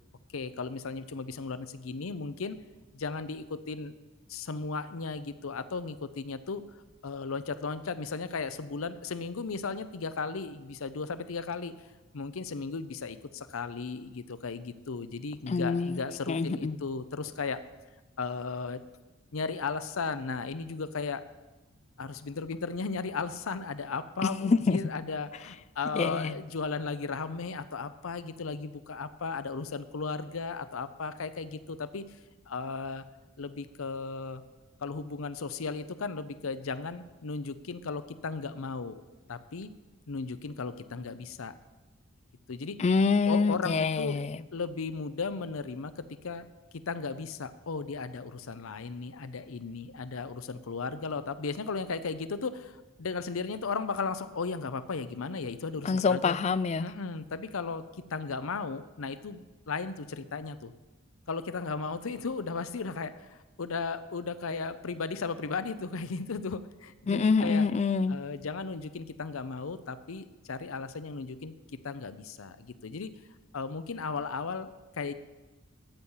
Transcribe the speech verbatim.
Oke, kalau misalnya cuma bisa ngeluarin segini, mungkin jangan diikutin semuanya gitu, atau ngikutinnya tuh eee, loncat-loncat. Misalnya kayak sebulan seminggu misalnya tiga kali, bisa dua sampai tiga kali, mungkin seminggu bisa ikut sekali gitu, kayak gitu. Jadi nggak Mmm, nggak oke, serutin mhm. itu. Terus kayak, eee, nyari alasan. Nah, ini juga kayak harus pinter-pinternya nyari alasan, ada apa mungkin, ada, Iya iya. eee, jualan lagi rame atau apa gitu, lagi buka apa, ada urusan keluarga atau apa, kayak kayak gitu. Tapi, eee, lebih ke kalau hubungan sosial itu kan lebih ke jangan nunjukin kalau kita nggak mau, tapi nunjukin kalau kita nggak bisa, gitu. Jadi o Mmm, orang iya itu iya iya. lebih mudah menerima ketika kita nggak bisa, "Oh, dia ada urusan lain nih, ada ini, ada urusan keluarga loh." Tapi biasanya kalau yang kayak kayak gitu tuh dengan sendirinya tuh orang bakal langsung, "Oh ya nggak apa-apa ya, gimana ya, itu ada urusan Langsung keluarga." paham ya? Mhm, tapi kalau kita nggak mau, nah itu lain tuh ceritanya tuh. Kalau kita nggak mau tuh itu udah pasti udah kayak udah udah kayak pribadi sama pribadi tuh, kayak gitu tuh. Jadi Mhm kayak, mhm mhm. eee, jangan nunjukin kita nggak mau, tapi cari alasan yang nunjukin kita nggak bisa, gitu. Jadi, eee, mungkin awal-awal kayak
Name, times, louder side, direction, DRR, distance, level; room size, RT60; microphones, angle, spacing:
voice 1, 0.3-2.6 2.9-3.9 4.3-6.6 7.0-11.7 12.1-17.6 18.2-18.8 19.3-21.2 22.0-32.1 32.5-33.0 33.4-34.4 34.8-38.9 39.3-39.7 40.1-41.5 42.5-42.8 43.3-46.5 46.9-56.4 56.8-57.8 58.1-60.7 61.3-67.6 68.1-71.5 71.8-73.1 73.5-75.1, left 4 dB, 80° left, 13 dB, 0.6 m, -35 dB
voice 2, 15.5-16.0 16.3-16.8 24.2-24.8 25.9-26.4 42.8-44.4 55.8-56.9 67.1-68.2, left 4 dB, 30° left, 16 dB, 0.3 m, -26 dB
13.0 x 8.2 x 5.6 m, 1.1 s
head